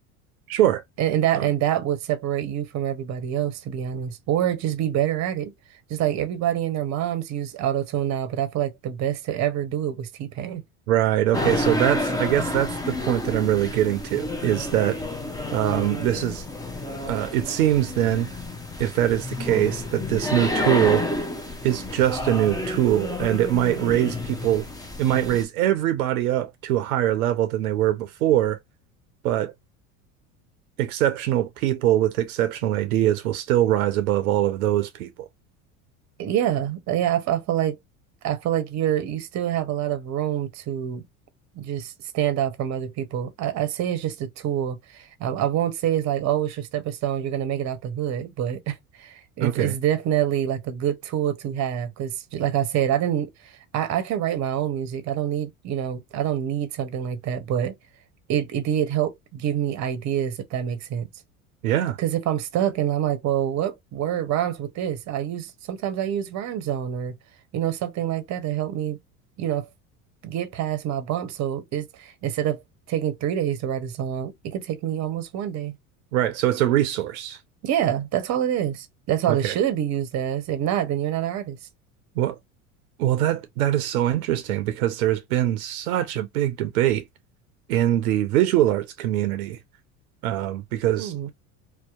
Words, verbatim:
Sure. And, and that and that would separate you from everybody else, to be honest, or just be better at it. Just like everybody and their moms use auto-tune now, but I feel like the best to ever do it was T-Pain. Right. Okay. So that's, I guess that's the point that I'm really getting to is that um, this is, uh, it seems then, if that is the case, that this new tool is just a new tool and it might raise people, it might raise everybody up to a higher level than they were before, but exceptional people with exceptional ideas will still rise above all of those people. Yeah, yeah, I, f- I feel like I feel like you're you still have a lot of room to just stand out from other people. I, I say it's just a tool. I, I won't say it's like, oh, it's your stepping stone, you're gonna make it out the hood, but it's it's Okay. definitely like a good tool to have. Because like I said, I didn't I, I can write my own music. I don't need, you know, I don't need something like that, but it, it did help give me ideas, if that makes sense. Yeah. Because if I'm stuck and I'm like, well, what word rhymes with this? I use sometimes I use Rhyme Zone or you know something like that to help me, you know, get past my bump. So it's instead of taking three days to write a song, it can take me almost one day. Right. So it's a resource. Yeah, that's all it is. That's all it Okay. should be used as. If not, then you're not an artist. Well, well, that that is so interesting because there's been such a big debate in the visual arts community um, because Hmm.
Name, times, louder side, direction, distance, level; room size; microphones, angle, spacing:
voice 1, 0.5-0.8 1.3-1.5 10.9-15.0 15.5-16.4 17.1-18.3 18.8-21.0 21.6-24.7 25.0-28.6 29.2-29.5 30.8-35.3 49.4-49.7 61.6-62.0 76.1-77.4 79.3-79.6 82.2-82.4 83.0-87.0 87.7-89.6 90.2-91.3, right 13 dB, 80° right, 0.6 m, -23 dB
voice 2, 1.0-5.5 5.9-10.6 36.2-37.8 38.2-41.0 41.5-57.8 58.3-61.1 62.0-67.2 67.5-69.0 69.4-69.7 70.2-72.6 72.9-75.7 77.6-81.6 91.0-91.3, right 10 dB, 40° right, 0.7 m, -26 dB
sound 1, 11.3-25.4, left 2 dB, 10° left, 0.6 m, -30 dB
2.7 x 2.1 x 2.3 m
hypercardioid pair, 75°, 43 cm